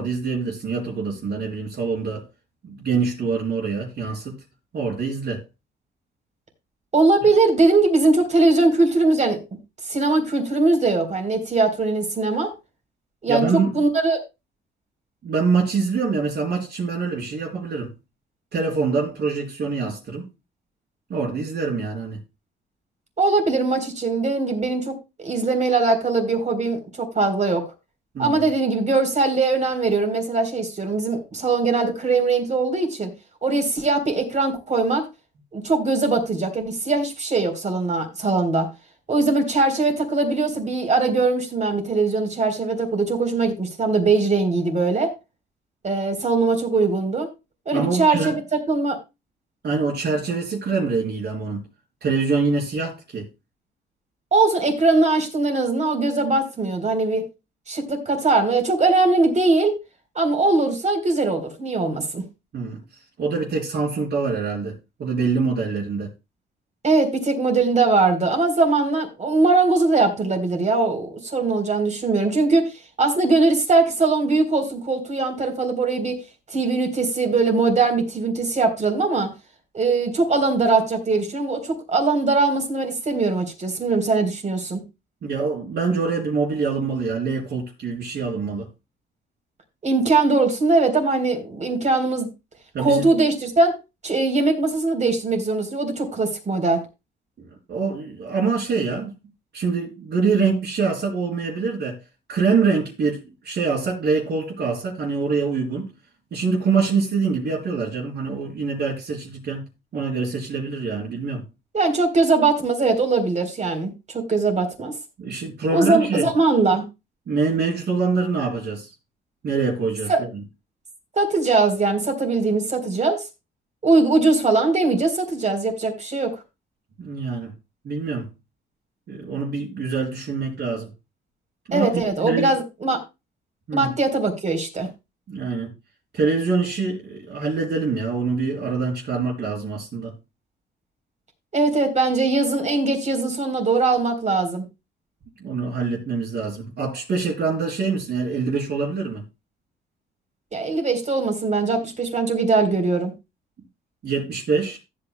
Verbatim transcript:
izleyebilirsin. Yatak odasında, ne bileyim salonda, geniş duvarın oraya yansıt. Orada izle. Olabilir. Dediğim gibi bizim çok televizyon kültürümüz, yani sinema kültürümüz de yok. Yani ne tiyatro ne sinema. Ya Yani çok ben bunları ben maç izliyorum ya, mesela maç için ben öyle bir şey yapabilirim. Telefondan projeksiyonu yansıtırım. Orada izlerim yani hani. olabilir maç için. Dediğim gibi benim çok izlemeyle alakalı bir hobim çok fazla yok. Ama Hmm. dediğim gibi görselliğe önem veriyorum. Mesela şey istiyorum. Bizim salon genelde krem renkli olduğu için oraya siyah bir ekran koymak çok göze batacak. Yani siyah hiçbir şey yok salona, salonda. O yüzden böyle çerçeve takılabiliyorsa, bir ara görmüştüm ben bir televizyonda çerçeve takıldı. Çok hoşuma gitmişti. Tam da bej rengiydi böyle. Ee, salonuma çok uygundu. Öyle bir Ama o çerçeve kre, takılma. hani o çerçevesi krem rengiydi ama onun. Televizyon yine siyahtı ki. Olsun, ekranını açtığında en azından o göze batmıyordu. Hani bir şıklık katar mı? Ya çok önemli mi değil ama olursa güzel olur. Niye olmasın? Hmm. O da bir tek Samsung'da var herhalde. O da belli modellerinde. Evet, bir tek modelinde vardı ama zamanla o marangoza da yaptırılabilir ya. O sorun olacağını düşünmüyorum. Çünkü aslında gönül ister ki salon büyük olsun, koltuğu yan tarafa alıp oraya bir T V ünitesi, böyle modern bir T V ünitesi yaptıralım ama e, çok alanı daraltacak diye düşünüyorum. O çok alan daralmasını ben istemiyorum açıkçası. Bilmiyorum, sen ne düşünüyorsun? Ya bence oraya bir mobilya alınmalı ya. L koltuk gibi bir şey alınmalı. İmkan doğrultusunda evet, ama hani imkanımız, Ya koltuğu bizim değiştirsen ç- yemek masasını değiştirmek zorundasın. O da çok klasik model. o ama şey ya, şimdi gri renk bir şey alsak olmayabilir de krem renk bir şey alsak, L koltuk alsak hani oraya uygun. E şimdi kumaşını istediğin gibi yapıyorlar canım. Hani o yine belki seçilirken ona göre seçilebilir yani, bilmiyorum. Yani çok göze batmaz, evet olabilir, yani çok göze batmaz. İşte O problem zaman şey, zamanla me- mevcut olanları ne yapacağız? Nereye koyacağız sa- yani? satacağız, yani satabildiğimiz satacağız. Uy- ucuz falan demeyeceğiz, satacağız. Yapacak bir şey yok. Yani bilmiyorum. E, Onu bir güzel düşünmek lazım. Ama Evet bir evet, o biraz tele- ma- Hı. maddiyata bakıyor işte. Yani televizyon işi e, halledelim ya. Onu bir aradan çıkarmak lazım aslında. Evet evet, bence yazın, en geç yazın sonuna doğru almak lazım. Onu halletmemiz lazım. altmış beş ekranda şey misin? Yani elli beş olabilir mi? Ya elli beşte olmasın bence, altmış beş ben çok ideal görüyorum. yetmiş beş.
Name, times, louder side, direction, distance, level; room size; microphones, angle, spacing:
voice 1, 0.0-2.2 2.6-4.4 4.7-5.4 13.3-13.8 15.2-17.9 18.5-20.3 21.1-22.2 28.1-28.4 47.7-48.4 49.6-51.6 52.0-53.3 62.5-62.8 63.2-66.1 85.2-88.7 92.7-93.0 97.7-99.1 99.5-102.0 102.3-105.9 106.3-109.6 109.9-111.4 115.2-116.3 117.3-118.9 119.4-120.4 127.0-127.5 127.8-128.3 129.1-130.9 131.7-132.6 133.7-133.9 135.3-135.7 136.1-140.1 145.4-149.2 154.0-154.8, right 4 dB, 60° right, 3.8 m, -25 dB
voice 2, 6.9-9.4 9.9-12.5 13.2-13.5 13.7-14.2 23.2-27.6 28.2-33.1 33.4-35.0 35.5-38.7 39.1-45.1 45.8-47.3 47.7-49.0 54.3-57.2 57.7-59.8 60.2-62.2 66.8-72.7 73.0-76.2 76.5-79.3 79.7-84.8 89.8-92.3 92.8-93.7 94.0-96.8 111.7-114.9 115.7-116.8 120.1-120.3 121.2-123.2 123.8-126.3 131.7-133.0 133.7-134.9 141.5-144.6 150.5-153.1, right 3 dB, 35° right, 3.7 m, -21 dB
15.0 x 8.7 x 2.2 m
cardioid pair, 90°, 20 cm